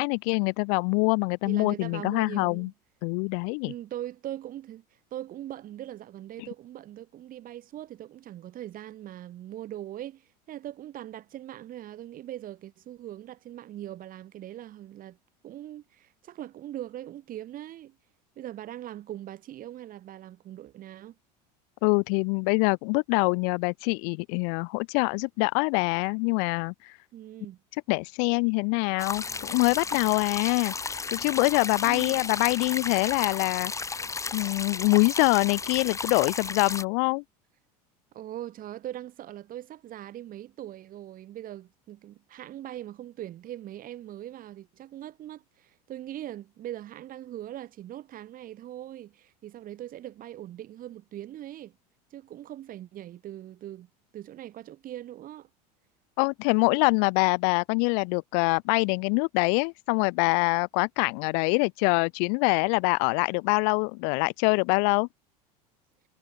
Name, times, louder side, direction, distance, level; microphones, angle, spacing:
voice 1, 0.0-2.7 3.0-3.7 21.8-26.9 27.9-30.7 31.1-33.7 34.3-37.2 56.2-65.1, left 40 dB or more, 55° left, 0.5 m, -25 dB
voice 2, 1.4-2.7 3.6-4.8 5.1-15.2 15.4-18.0 18.4-21.1 27.1-27.6 31.8-32.2 38.1-51.7 52.1-55.5, right 12 dB, 45° right, 3.0 m, -41 dB
small stream, 29.0-36.8, left 4 dB, 15° left, 0.9 m, -34 dB
hypercardioid pair, 80°, 21 cm